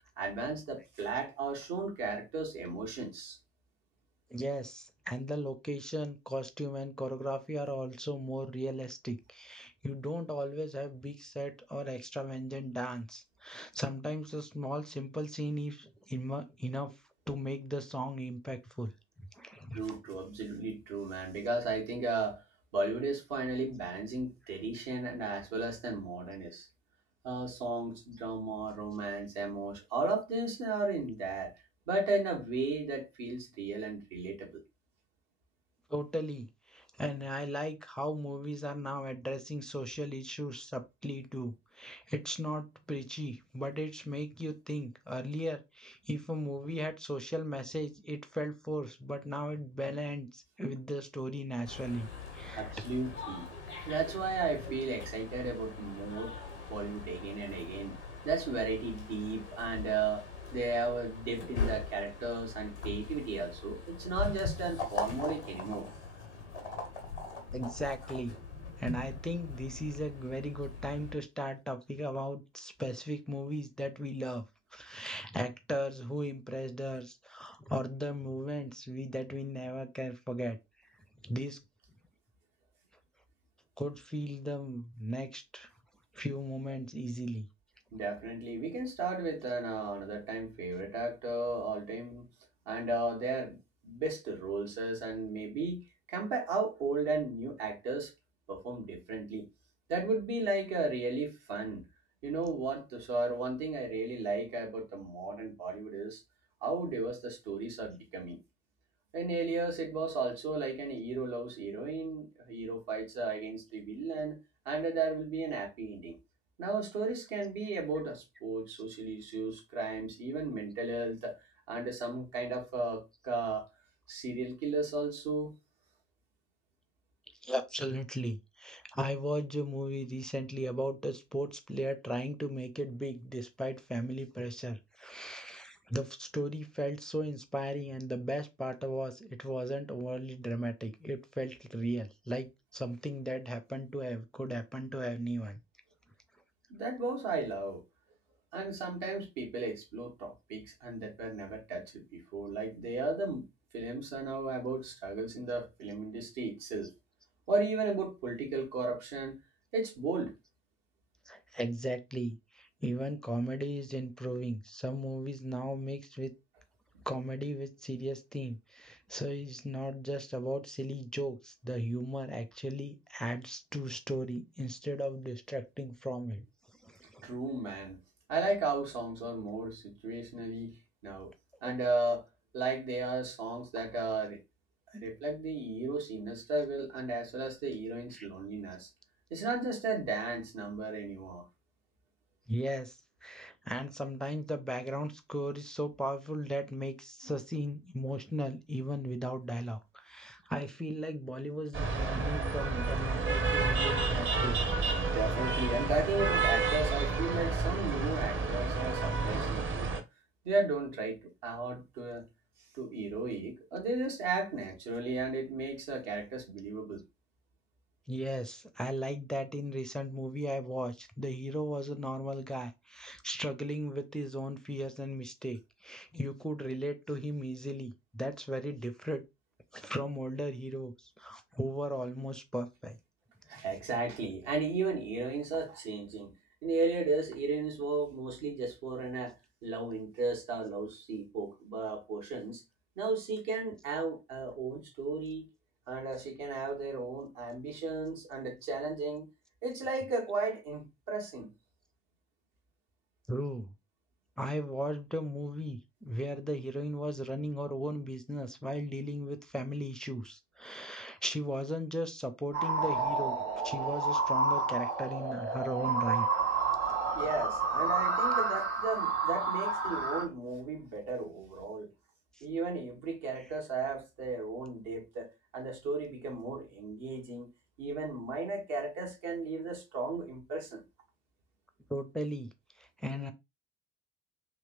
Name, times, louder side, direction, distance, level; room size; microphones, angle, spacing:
voice 1, 0.2-3.4 19.7-22.4 22.7-26.7 27.2-31.5 31.9-34.6 52.5-53.5 53.8-56.4 56.7-58.0 58.2-60.2 60.5-65.9 87.9-92.3 92.7-98.1 98.5-99.5 99.9-101.8 102.2-106.2 106.6-108.4 109.1-114.4 114.6-116.2 116.6-121.4 121.7-123.7 124.1-125.5 146.7-147.8 148.5-153.5 153.7-156.9 157.5-159.4 159.7-160.3 177.2-178.0 178.3-180.8 181.0-181.3 181.6-182.2 182.5-184.4 184.9-188.9 189.3-191.4 205.1-210.0 210.4-212.3 212.7-217.0 233.5-236.3 236.6-239.3 239.6-242.6 243.0-245.5 245.9-249.3 249.6-251.5 267.1-271.9 272.4-277.5 277.8-280.8, right 3 dB, 65° right, 1.1 m, -35 dB
voice 2, 4.3-16.9 17.3-18.9 19.4-20.0 35.9-52.9 67.5-68.3 68.8-74.4 74.7-80.6 81.2-81.6 83.8-85.7 86.1-87.5 127.4-145.6 161.3-166.3 167.1-176.5 176.8-177.3 181.6-181.7 184.9-185.1 188.1-188.3 192.5-204.6 218.1-229.3 229.7-233.0 253.3-253.7 254.4-263.4 263.6-266.3 273.4-273.6 281.9-282.5 282.8-283.3, equal, ahead, 0.4 m, -37 dB
sound 1, 51.6-71.1, left 4 dB, 90° left, 0.7 m, -41 dB
sound 2, 201.7-210.0, right 3 dB, 35° right, 0.8 m, -30 dB
sound 3, 262.5-270.2, right 4 dB, 85° right, 0.8 m, -30 dB
3.1 x 3.0 x 2.4 m
figure-of-eight pair, 45°, 33 cm